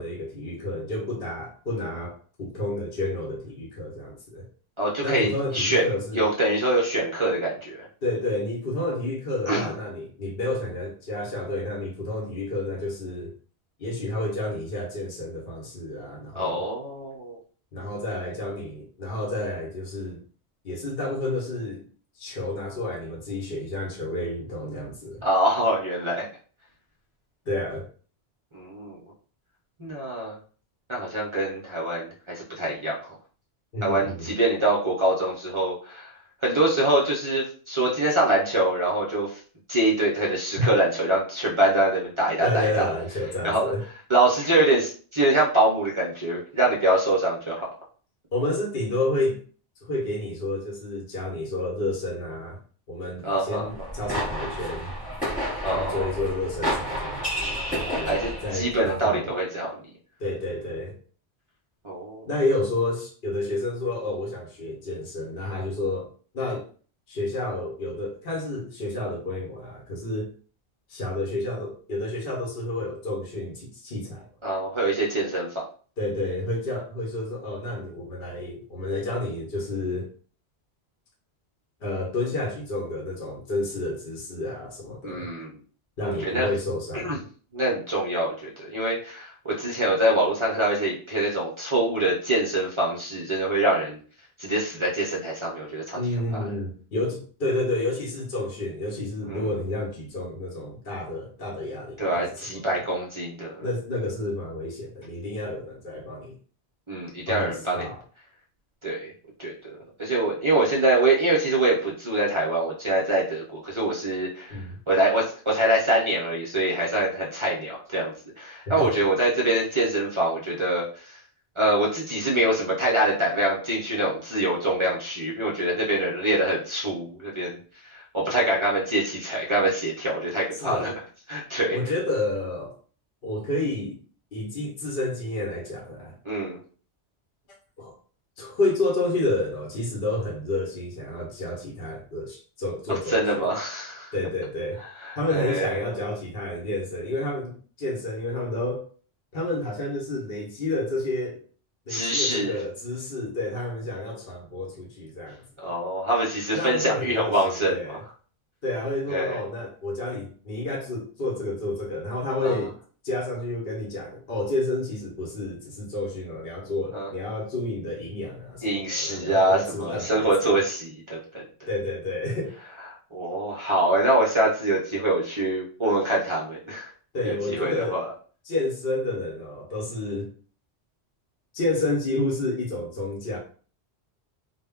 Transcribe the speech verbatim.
的一个体育课，你就不打不拿普通的 general 的体育课这样子。哦，就可以选，有等于说有选课的感觉。对对，你普通的体育课的话，那你你没有参加加校队，那你普通的体育课那就是，也许他会教你一下健身的方式啊，然后哦，然后再来教你，然后再来就是也是大部分都是球拿出来，你们自己选一项球类运动这样子。哦，原来，对啊，嗯，那那好像跟台湾还是不太一样哦。台湾即便你到国高中之后，很多时候就是说今天上篮球，然后就借一堆他的十颗篮球，让全班在那边打一打打一打，然后老师就有点有点像保姆的感觉，让你不要受伤就好。我们是顶多会会给你说，就是教你说热身啊，我们先操场跑一圈，然后做一做热身，还是基本的道理都会教你。对对对。哦。那也有说，有的学生说，哦，我想学健身，那他就说，那学校有的看是学校的规模啦，可是小的学校都有的学校都是会有重训器器材，啊、会有一些健身房。对对，会教会说说哦，那我们来我们来教你就是呃蹲下举重的那种正式的姿势啊什么的，嗯，让你不会受伤。那很重要，我觉得，因为我之前有在网络上看到一些影片，那种错误的健身方式，真的会让人直接死在健身台上面，我觉得超级可怕的。嗯，尤对对对，尤其是重训，尤其是如果你像举重那种大的大的哑铃，对啊，几百公斤的，那那个是蛮危险的，你一定要有人在帮你，嗯，一定要有人帮你。对，我觉得，而且我因为我现在我也因为其实我也不住在台湾，我现在在德国，可是我是、嗯、我来我我才来三年而已，所以还算很菜鸟这样子。那我觉得我在这边健身房，我觉得。呃，我自己是没有什么太大的胆量进去那种自由重量区，因为我觉得那边的人练得很粗，那边我不太敢跟他们借器材，跟他们协调，我觉得太可怕了。对，我觉得我可以以经自身经验来讲啊，嗯，会做重训的人哦，其实都很热心，想要教其他人做做、哦。真的吗？对对对，他们很想要教其他人健身，因为他们健身，因为他们都。他们好像就是累积了这些知识的知识，对他们想要传播出去这样子。哦，他们其实分享欲很旺盛嘛。对啊，会说哦，那我教你，你应该做做这个做这个，然后他会加上去又跟你讲，哦，健身其实不是只是重训哦，你要做，嗯、你要注意你的营养啊、饮食啊、什么生活作息等等的。对对对。哦，好，那我下次有机会我去问问看他们。对，有机会的话。健身的人哦，都是健身几乎是一种宗教。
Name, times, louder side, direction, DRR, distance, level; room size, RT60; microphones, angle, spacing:
voice 1, 0.0-2.1 2.4-4.5 5.0-6.3 8.0-13.3 13.8-16.6 17.7-20.2 20.6-21.9 22.1-25.2 27.4-27.9 33.7-34.3 40.6-40.7 42.4-43.8 48.3-49.4 49.8-52.6 52.9-54.9 55.6-59.3 60.2-60.9 62.2-66.1 66.3-66.6 67.1-70.3 70.9-74.3 76.0-80.1 81.8-85.3 86.0-87.2 96.0-102.8 103.6-106.4 107.3-108.0 114.5-114.8 118.7-118.9 130.6-131.0 131.7-132.8 133.2-134.0 134.3-136.2 137.8-137.9 138.4-143.5 144.1-144.8 145.2-148.9 149.3-151.4 151.9-155.7 156.5-158.0 158.6-162.8 163.0-170.3 171.7-172.5 177.1-178.0 178.4-180.3 181.5-183.4, left 2 dB, 60° left, -2 dB, 0.9 m, -30 dB
voice 2, 4.8-5.9 6.1-7.8 9.5-9.7 16.3-17.4 25.2-26.3 28.5-29.0 29.8-30.4 30.9-33.2 33.8-36.1 36.4-39.4 39.7-42.8 43.4-43.7 44.1-47.7 53.2-53.7 55.6-56.1 58.1-59.7 61.8-62.3 74.4-75.6 85.0-85.5 86.0-86.5 86.9-87.2 87.5-94.0 94.4-96.0 99.3-99.5 102.0-103.7 106.9-107.9 108.8-109.1 109.4-121.2 121.6-127.6 127.8-130.9 131.3-131.8 136.2-136.6 142.9-144.1 145.0-145.9 151.9-152.6 155.6-158.0 159.1-159.4 162.4-162.6 166.9-167.1 168.6-171.7 173.1-176.9 177.2-178.0, right 1 dB, 40° right, -3 dB, 0.5 m, -24 dB
sound 1, 53.7-58.7, equal, 10° left, 1.1 m, -30 dB
2.1 x 2.0 x 3.5 m, 0.42 s
omnidirectional pair, 1.1 m